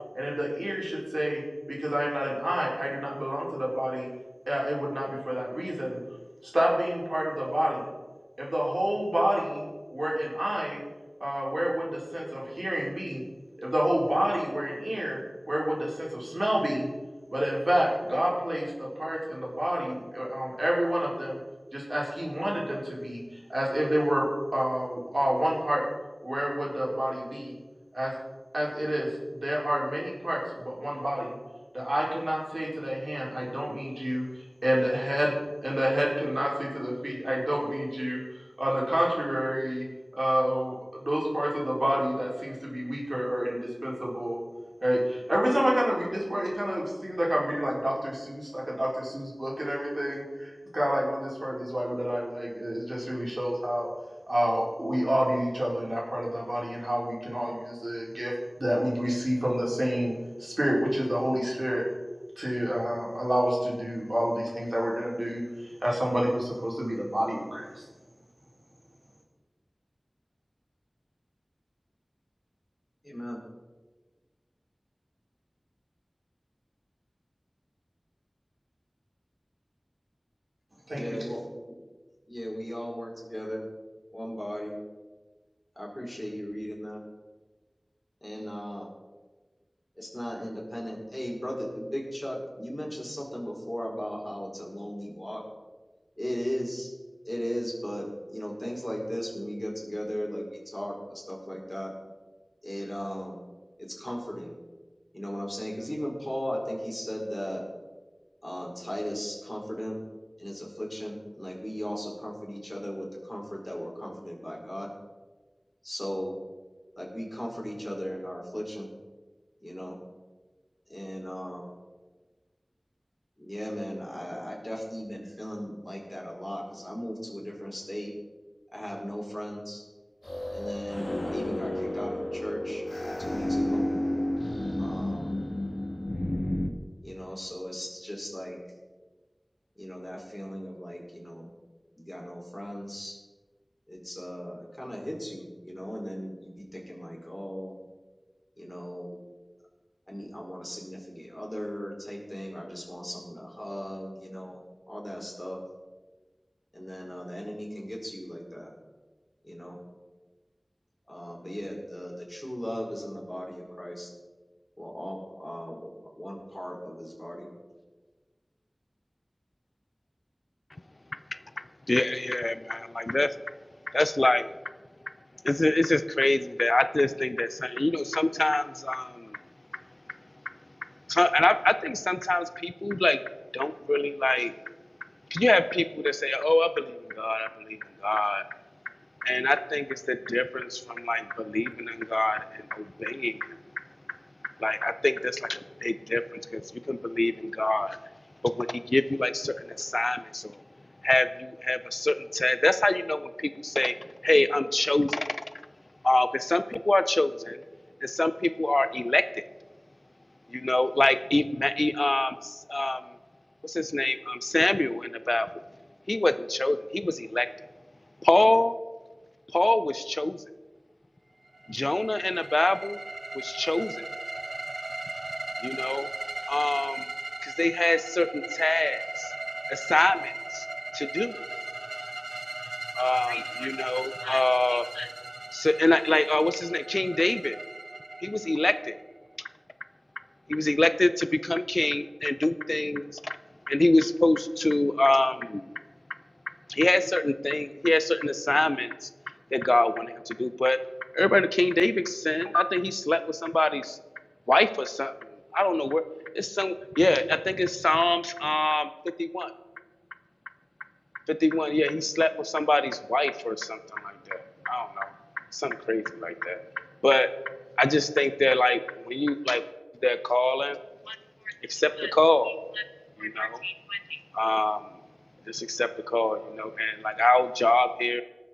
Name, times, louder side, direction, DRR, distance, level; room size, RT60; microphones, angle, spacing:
voice 1, 0.1-1.4 1.7-4.1 4.5-6.0 6.5-7.9 8.4-9.7 9.9-10.8 11.2-13.2 13.6-15.2 15.5-16.9 17.3-21.4 21.7-24.2 24.5-25.8 26.2-27.5 27.9-28.1 28.5-31.3 31.7-34.2 34.6-35.3 35.6-38.2 38.6-39.8 40.1-44.4 44.8-53.9 54.3-58.3 58.6-60.1 60.4-61.8 62.4-67.9 80.9-81.2, equal, 70° right, -4 dB, 4.4 m, -28 dB
voice 2, 73.0-73.4 80.9-81.8 82.3-83.6 84.1-84.7 85.8-87.0 88.2-88.9 90.0-95.4 96.2-96.9 97.2-101.9 102.6-103.4 103.8-104.5 105.1-107.6 108.4-110.0 110.4-114.9 115.8-116.3 117.0-118.9 119.6-120.0 120.9-121.7 123.4-128.1 128.7-129.8 130.5-133.8 134.8-135.3 137.0-138.6 139.8-141.5 141.9-143.2 143.9-147.8 148.6-149.2 150.1-154.6 154.9-155.6 156.7-158.7 159.4-159.8 161.1-164.1 164.8-165.9 166.1-167.5, equal, 20° left, -2 dB, 4.4 m, -37 dB
sound 1, 130.2-136.7, left 1 dB, 45° left, 1.4 m, -31 dB
voice 3, 171.9-173.4 173.9-174.5 175.4-179.4 181.1-183.2 183.5-184.5 185.3-188.4 189.2-193.4 194.6-198.0 198.4-200.6 201.0-203.9 204.2-205.4 206.0-207.6 208.0-209.4 210.5-213.0 213.6-215.5 216.1-217.5 218.2-218.7 219.5-220.4 221.7-223.0 223.3-224.0 225.6-226.1 226.5-227.1 227.4-229.3 229.7-230.7 230.9-231.4 232.9-235.1 235.5-237.6 238.2-239.0 240.5-243.4 243.7-245.7 246.7-249.1 249.5-250.8 251.1-254.0 254.5-255.1 255.5-256.0 256.3-258.9 259.2-259.5 261.3-265.1 265.5-266.6 267.0-267.3 267.8-269.6 270.0-270.8 271.1-271.2 271.7-272.8 273.2-274.8 275.5-278.2, left 2 dB, 65° left, 13 dB, 0.4 m, -25 dB
sound 2, 221.5-239.4, right 2 dB, 90° right, 0.7 m, -38 dB
18.0 x 7.4 x 4.5 m, 1.3 s
wide cardioid pair, 45°, 0 cm